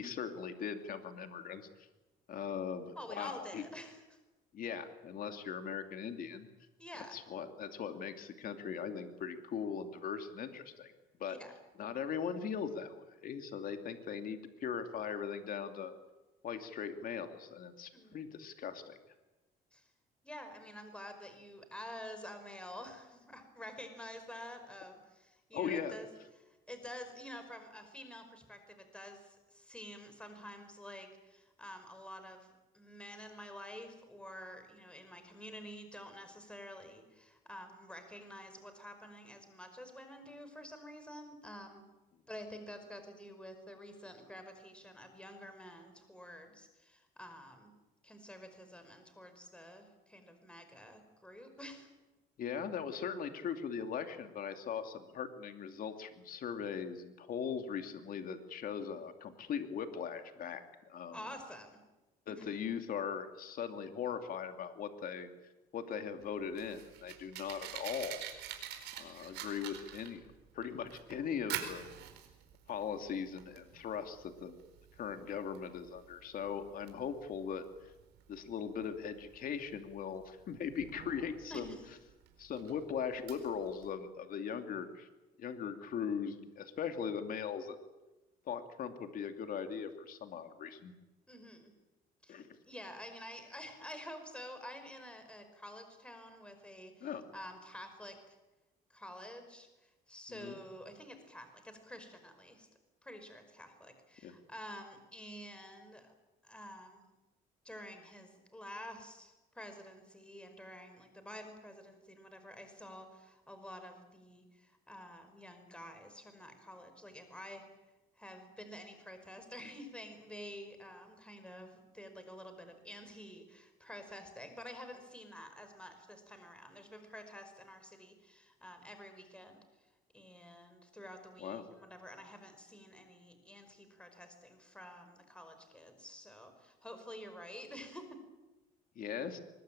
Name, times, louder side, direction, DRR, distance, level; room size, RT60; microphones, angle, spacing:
voice 1, 0.0-1.9 2.3-3.6 4.5-6.5 7.1-10.9 11.2-11.4 11.8-15.9 16.4-19.0 25.5-26.0 52.4-61.2 62.3-68.2 69.0-70.2 70.5-71.9 72.7-74.6 75.0-77.9 78.3-81.8 82.4-85.1 85.4-87.8 88.4-90.9 92.3-92.5 97.0-97.2 100.3-100.6 104.2-104.4 131.4-131.7 138.9-139.4, left 7 dB, 55° left, 7 dB, 2.7 m, -40 dB
voice 2, 3.0-4.2 6.8-7.2 11.3-11.5 17.9-18.3 19.7-19.9 20.2-26.1 26.4-41.8 42.3-47.7 48.0-51.9 61.1-61.8 62.3-62.5 81.5-81.9 91.3-91.7 92.2-98.4 98.9-102.7 103.0-106.1 106.4-107.1 107.7-117.7 118.2-129.6 130.1-138.2, equal, 5° left, 7 dB, 5.2 m, -49 dB
Fire, 66.2-83.9, right 11 dB, 85° right, 4.6 m, -47 dB
24.0 x 21.5 x 9.0 m, 1.1 s
cardioid pair, 110°, 17 cm